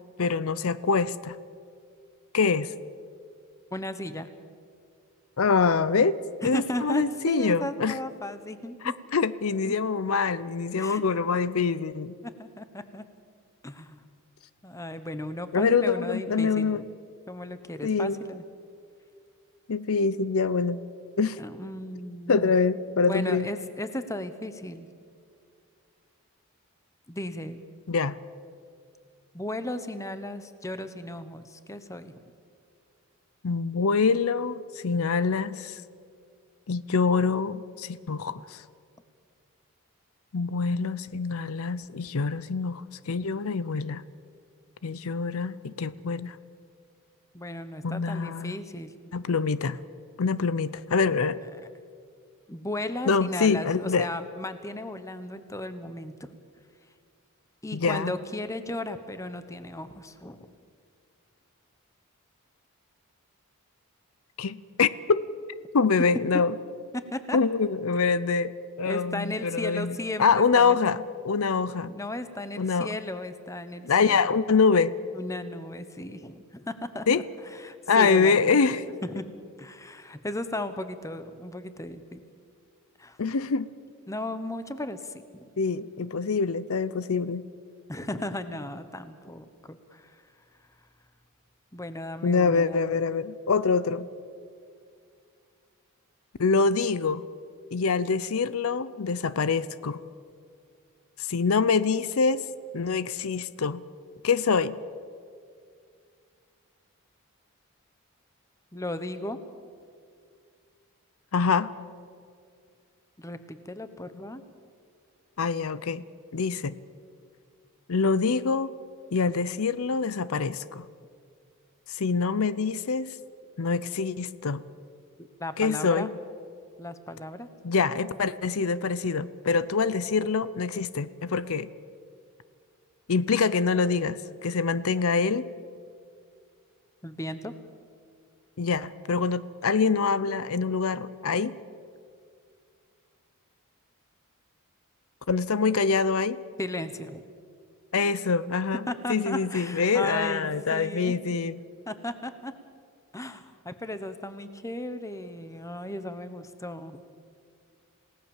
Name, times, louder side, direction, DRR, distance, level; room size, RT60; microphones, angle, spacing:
voice 1, 0.2-1.4 2.3-2.7 5.4-6.2 6.4-7.9 8.8-12.1 15.5-16.8 17.8-18.2 19.7-20.8 21.2-21.4 22.3-23.5 27.9-28.2 33.4-35.8 36.7-38.6 40.3-44.0 44.8-46.4 47.8-48.6 49.1-49.8 50.2-51.4 53.1-54.1 57.7-58.1 64.4-65.2 65.7-66.5 67.3-68.5 68.8-71.9 72.6-72.9 73.9-74.9 77.1-77.2 77.9-78.8 83.2-83.7 85.6-87.4 92.2-94.1 96.4-97.2 97.7-100.0 101.2-102.4 102.7-103.8 104.2-104.8 111.3-111.7 115.4-116.0 116.3-116.7 117.9-118.7 119.1-120.8 121.9-123.1 123.6-124.6 125.6-126.1 127.6-131.7 133.1-135.5 138.6-141.6 145.3-146.4 147.9-151.6, left 5 dB, 75° left, 16 dB, 0.6 m, -25 dB
voice 2, 3.7-4.3 6.4-8.9 9.6-9.7 10.8-11.0 12.2-13.1 13.6-14.0 14.6-16.9 17.3-18.4 21.4-22.5 23.0-24.9 27.1-27.6 29.3-32.1 47.3-48.9 52.5-56.1 57.6-60.4 66.9-67.4 68.8-70.8 71.9-74.3 75.1-77.2 77.5-78.6 79.0-79.3 79.6-82.2 83.0-83.2 84.1-85.5 87.9-90.2 91.7-93.0 108.7-109.4 113.2-114.4 125.2-126.1 126.8-127.5 137.0-137.5 146.6-147.3 148.9-151.2 151.9-152.5 153.1-157.0, left 1 dB, 15° left, 11 dB, 1.0 m, -35 dB
28.0 x 17.5 x 7.3 m, 2.3 s
head